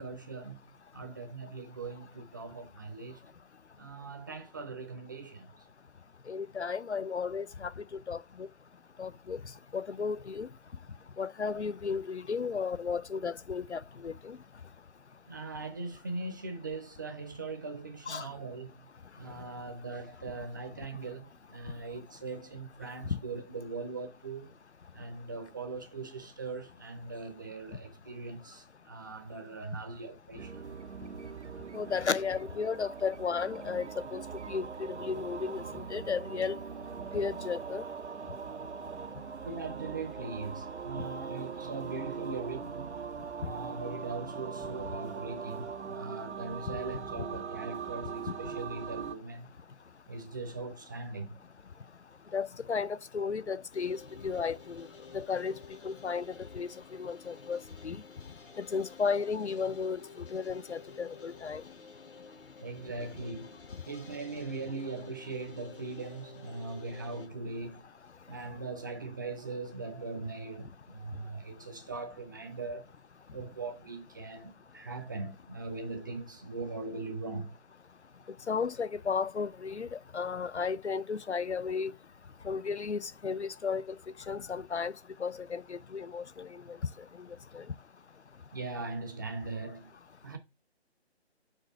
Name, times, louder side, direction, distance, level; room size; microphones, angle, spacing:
voice 1, 0.0-3.2 3.8-5.5 15.3-18.9 19.2-24.5 24.9-30.6 39.5-43.1 43.4-49.5 50.1-51.4 62.6-63.6 63.9-67.8 68.3-72.9 73.3-77.5 88.5-89.9 90.2-90.4, right 3 dB, 20° right, 0.6 m, -40 dB
voice 2, 6.3-7.7 8.1-8.2 9.0-9.4 9.7-10.5 11.2-14.4 18.1-18.2 31.7-33.9 34.1-34.2 34.5-36.6 37.1-37.8 52.3-54.9 55.1-55.5 55.8-56.2 56.5-56.7 57.0-58.0 58.7-60.0 60.3-61.6 78.5-81.9 82.5-83.8 84.3-84.9 85.2-86.5 87.5-87.6, left 5 dB, 80° left, 0.7 m, -34 dB
sound 1, 30.4-49.1, right 6 dB, 90° right, 0.6 m, -41 dB
sound 2, 53.7-67.3, left 5 dB, 50° left, 1.3 m, -52 dB
4.7 x 4.6 x 5.9 m
figure-of-eight pair, 145°, 34 cm